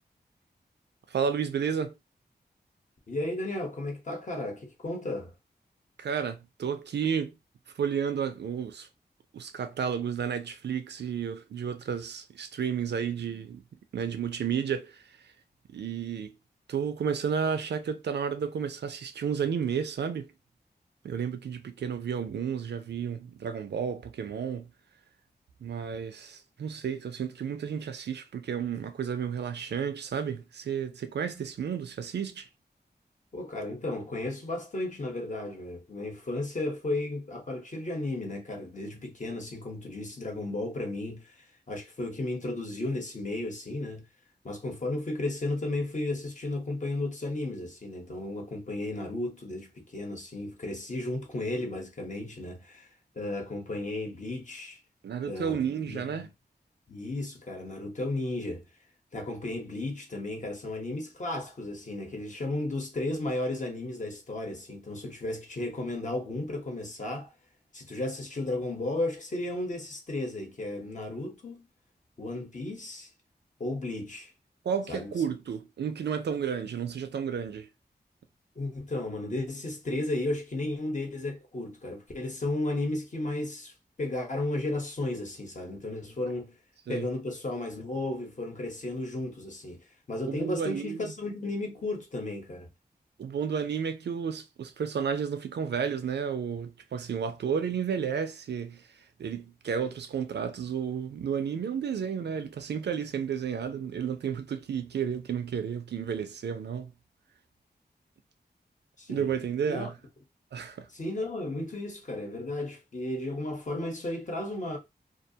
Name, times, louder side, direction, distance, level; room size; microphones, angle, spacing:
voice 1, 1.1-2.0 6.0-7.3 7.8-8.9 9.3-13.6 13.9-15.2 15.7-16.3 16.7-20.3 21.0-24.7 25.6-32.5 55.0-56.3 74.6-77.7 86.9-87.1 90.3-91.1 93.2-106.9 109.1-110.0 110.5-110.9, right 7 dB, 75° right, 0.4 m, -32 dB
voice 2, 3.1-5.3 33.3-44.1 44.4-52.9 53.1-54.8 55.3-55.6 55.9-56.2 56.9-58.7 59.1-67.3 67.7-71.7 72.2-73.1 73.6-74.3 74.9-75.1 78.6-83.7 84.0-86.5 86.9-92.7 109.0-109.3 109.7-109.9 110.9-114.8, left 2 dB, 45° left, 0.9 m, -34 dB
2.4 x 2.2 x 2.7 m
wide cardioid pair, 85°, 18 cm